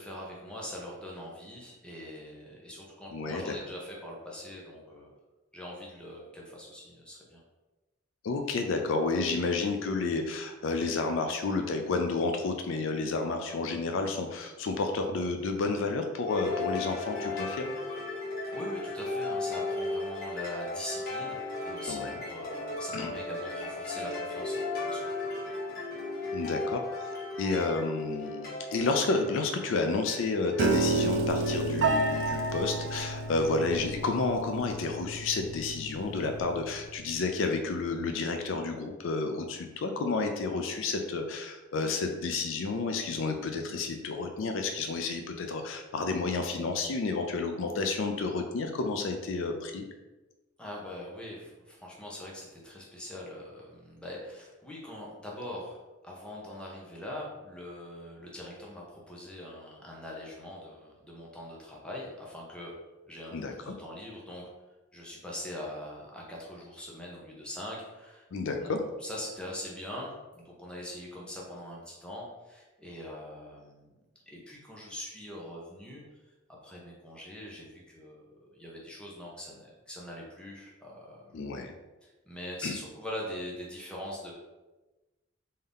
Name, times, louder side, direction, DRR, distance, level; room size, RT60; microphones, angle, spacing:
voice 1, 0.0-5.1 5.5-7.4 18.5-25.1 50.6-55.8 56.0-62.7 63.1-64.5 64.9-73.9 74.3-76.0 76.5-81.6 82.0-84.3, left 1 dB, 5° left, -4 dB, 0.7 m, -42 dB
voice 2, 3.1-3.4 8.2-17.7 21.9-22.2 22.9-23.1 26.3-27.1 27.4-49.9 63.3-63.7 68.3-68.8 81.3-81.7 82.6-82.8, left 3 dB, 70° left, 5 dB, 0.4 m, -31 dB
sound 1, 16.3-34.1, left 2 dB, 50° left, 1.3 m, -36 dB
Piano, 30.6-36.8, right 2 dB, 60° right, 0.4 m, -31 dB
3.7 x 2.7 x 3.4 m, 1.1 s
head